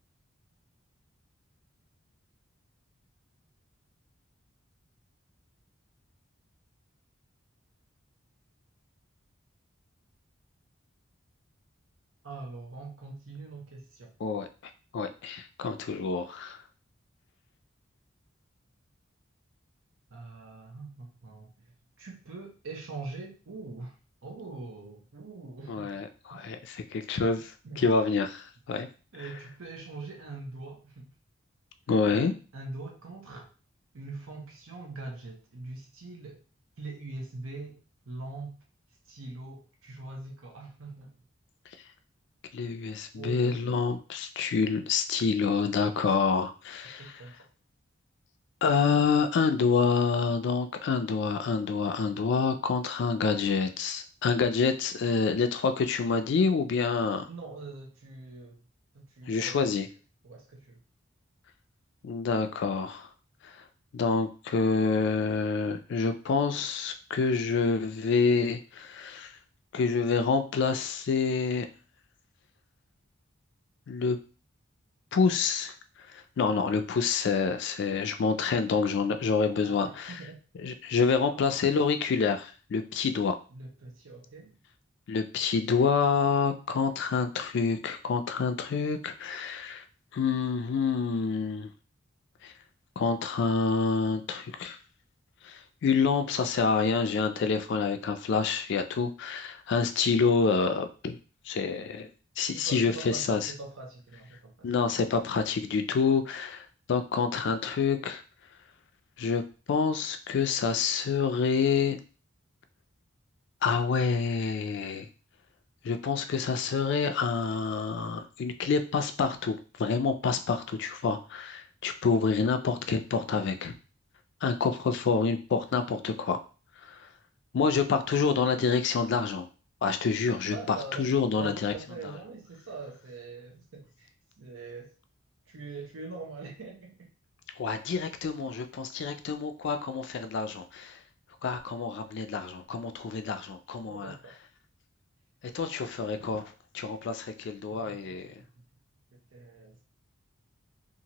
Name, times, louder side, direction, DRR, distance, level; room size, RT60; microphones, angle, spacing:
voice 1, 12.2-14.1 20.1-21.5 22.0-25.9 26.3-26.5 27.6-27.8 29.1-31.1 32.1-32.2 32.5-33.5 33.9-36.4 36.8-37.8 38.1-38.5 39.1-41.1 43.1-44.0 47.0-47.4 57.3-58.6 58.9-59.7 60.2-60.8 79.6-80.4 81.3-81.6 83.5-84.5 102.5-104.7 130.5-131.1 131.4-134.1 134.4-134.9 135.5-137.1 143.8-144.4 147.7-148.0 149.1-149.8, right 3 dB, 80° right, 0 dB, 0.7 m, -43 dB
voice 2, 14.2-16.6 25.7-28.9 29.2-29.3 31.9-32.3 41.7-41.9 42.5-47.2 48.6-57.3 59.3-59.9 62.0-63.1 63.4-63.7 63.9-69.4 69.7-71.7 73.9-74.2 75.1-80.2 80.6-83.4 85.1-89.8 90.1-91.7 92.4-92.5 93.0-94.8 95.4-101.2 101.4-102.1 102.4-103.5 104.6-108.2 109.2-112.0 113.6-115.1 115.8-123.7 124.4-126.4 126.8-127.1 127.5-129.5 129.8-131.7 137.6-141.0 141.4-144.1 145.4-148.4, left 5 dB, 60° left, 8 dB, 0.3 m, -27 dB
2.8 x 2.5 x 2.8 m, 0.35 s
head